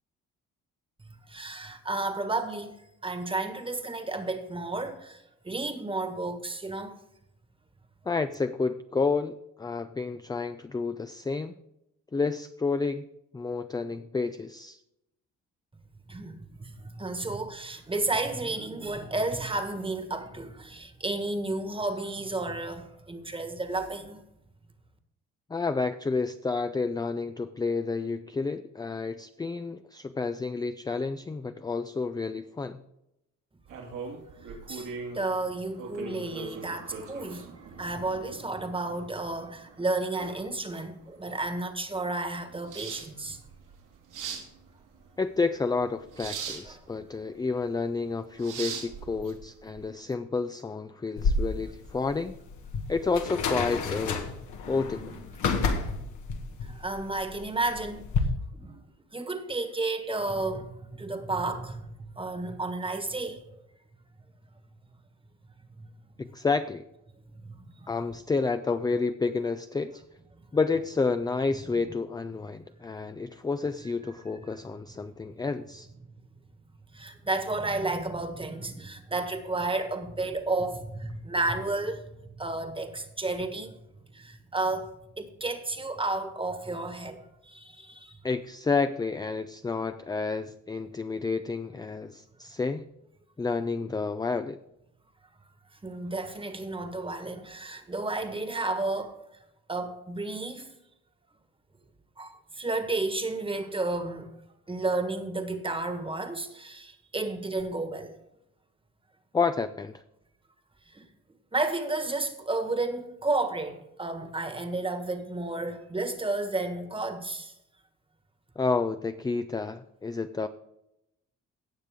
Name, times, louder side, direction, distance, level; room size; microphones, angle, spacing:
voice 1, 1.3-2.8 3.0-7.0 16.1-24.2 34.7-37.5 37.8-43.4 46.7-46.8 56.6-58.0 58.5-58.8 59.1-63.4 65.8-65.9 67.4-67.6 67.8-67.9 76.9-82.1 82.4-83.8 84.1-88.1 95.8-99.2 99.7-100.7 102.2-104.3 104.7-108.1 110.9-111.1 111.5-117.5, right 2 dB, 15° right, 1.5 m, -32 dB
voice 2, 8.1-11.5 12.1-13.1 13.3-14.8 25.5-32.8 45.2-52.4 52.9-54.3 54.7-55.2 66.2-66.8 67.9-70.0 70.5-75.9 88.2-92.9 93.4-94.6 109.3-110.0 118.6-120.5, left 4 dB, 15° left, 0.4 m, -30 dB
sound 1, 33.6-49.8, right 5 dB, 85° right, 2.7 m, -42 dB
sound 2, 51.2-58.2, left 4 dB, 80° left, 1.7 m, -31 dB
17.0 x 6.7 x 3.7 m
cardioid pair, 90°, 30 cm